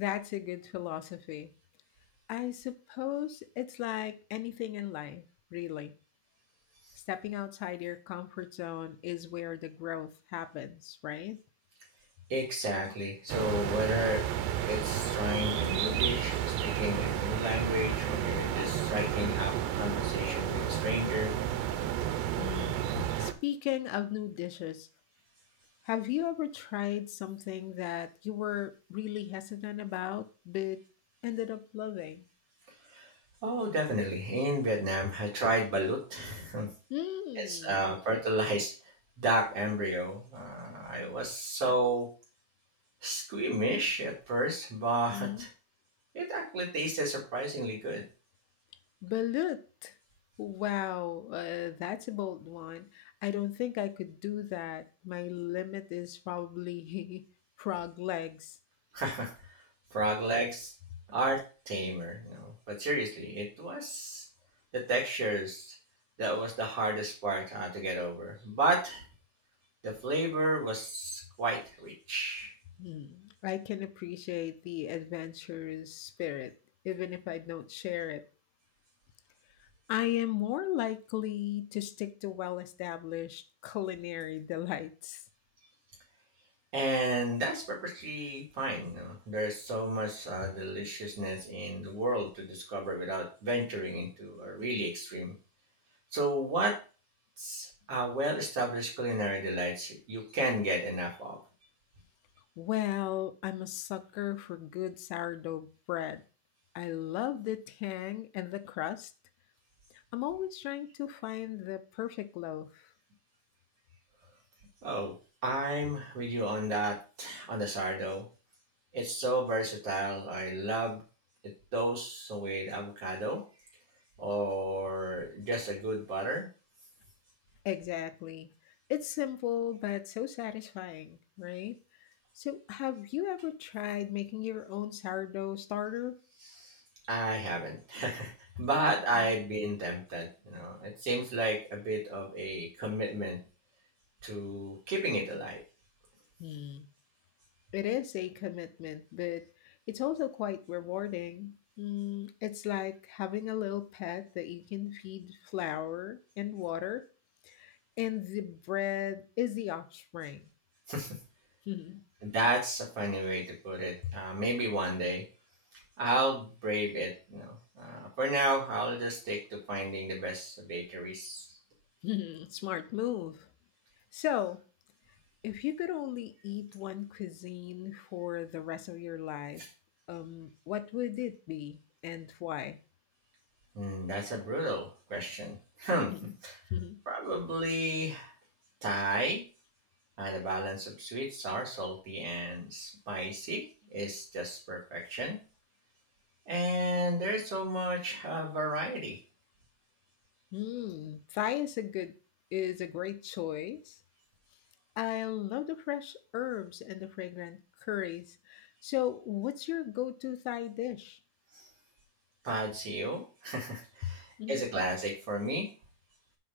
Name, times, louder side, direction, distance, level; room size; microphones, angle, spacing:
voice 1, 0.0-1.5 2.3-5.2 5.5-5.9 7.1-11.4 22.4-24.9 25.9-30.8 31.2-32.2 36.9-37.9 45.1-45.5 49.0-49.9 50.4-57.2 57.6-58.6 72.8-76.5 76.9-78.2 79.9-85.2 102.6-106.2 106.8-109.1 110.1-112.8 127.7-128.5 128.9-131.8 132.4-136.2 139.1-139.3 146.4-146.9 147.7-157.0 157.5-160.5 161.7-162.0 172.0-173.5 174.1-174.6 175.4-179.6 180.1-182.8 186.0-186.4 186.7-187.0 200.5-202.1 202.5-204.0 205.0-211.2 214.4-214.6, left 14 dB, 85° left, 3.1 m, -36 dB
voice 2, 12.3-14.2 14.7-21.4 32.9-33.1 33.4-36.7 37.3-42.1 43.0-45.5 46.1-48.0 58.9-59.6 59.9-60.7 61.1-61.4 61.6-64.2 64.7-65.7 66.2-69.0 69.8-72.5 86.7-95.3 96.1-96.7 97.4-101.4 114.8-115.1 115.4-118.2 118.9-121.0 121.7-123.4 124.2-126.5 136.4-136.8 137.1-143.4 144.2-145.6 160.9-161.1 162.2-165.2 166.0-171.6 179.6-179.7 183.7-186.1 186.4-186.6 187.0-188.3 188.8-189.4 190.2-193.6 193.9-195.4 196.5-199.2 211.5-211.7 212.4-215.7, right 1 dB, 65° right, 1.5 m, -33 dB
sound 1, 13.3-23.3, right 12 dB, 85° right, 2.6 m, -32 dB
7.8 x 5.6 x 5.4 m
omnidirectional pair, 5.7 m